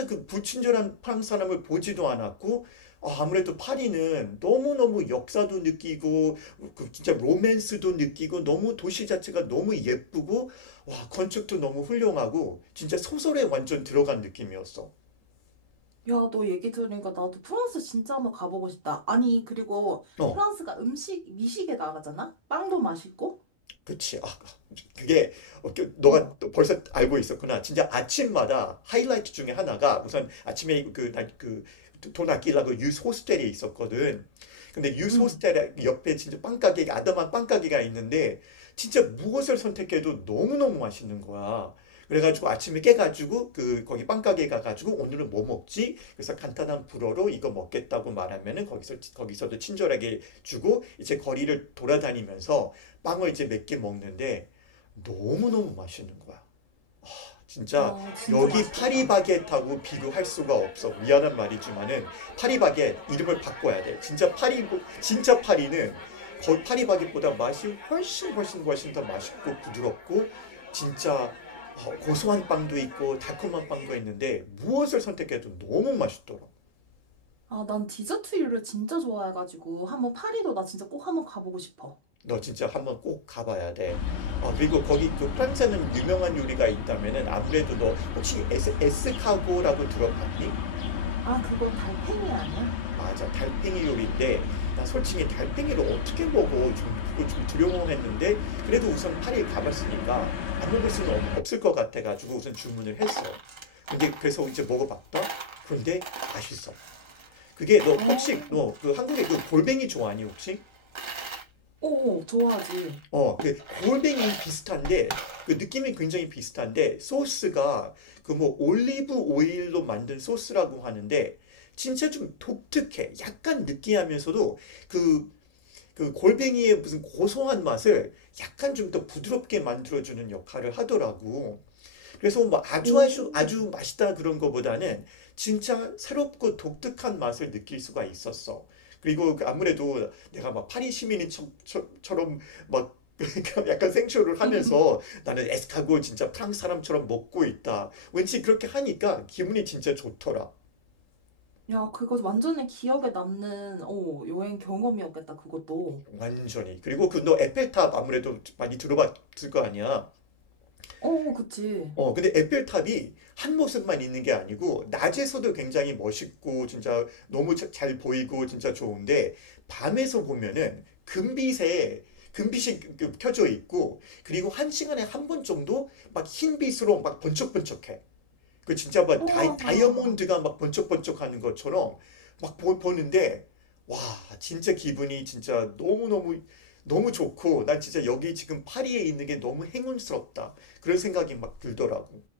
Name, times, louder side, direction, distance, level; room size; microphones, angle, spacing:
voice 1, 0.0-14.9 20.2-20.4 23.9-31.8 32.0-54.4 55.0-56.4 57.0-70.5 70.7-71.3 71.8-76.5 82.2-90.5 92.9-103.4 103.9-105.3 105.6-106.0 106.3-106.7 107.4-110.6 113.1-115.2 115.5-125.3 125.7-128.1 128.4-138.6 139.0-142.9 143.2-150.5 156.1-160.1 160.9-161.0 162.0-170.8 171.1-172.0 172.3-178.0 178.7-183.4 183.9-186.5 186.9-192.2, left 5 dB, 85° left, 1.2 m, -27 dB
voice 2, 16.1-20.0 20.3-23.4 26.1-26.2 35.1-35.4 57.8-58.7 58.9-59.1 77.5-81.9 91.2-92.8 108.0-108.6 111.8-113.0 132.8-133.5 144.4-144.8 151.7-156.0 161.0-162.0 179.2-180.2, right 2 dB, 50° right, 1.1 m, -29 dB
sound 1, 58.0-74.0, left 3 dB, 40° left, 1.0 m, -42 dB
sound 2, 83.9-101.4, left 7 dB, 65° left, 0.9 m, -31 dB
Coin (dropping), 102.1-104.9 105.1-107.5 107.8-109.6 109.9-111.4 112.0-112.1 112.4-113.0 113.4-115.8, right 4 dB, 35° right, 0.5 m, -38 dB
3.7 x 2.9 x 2.4 m
omnidirectional pair, 1.3 m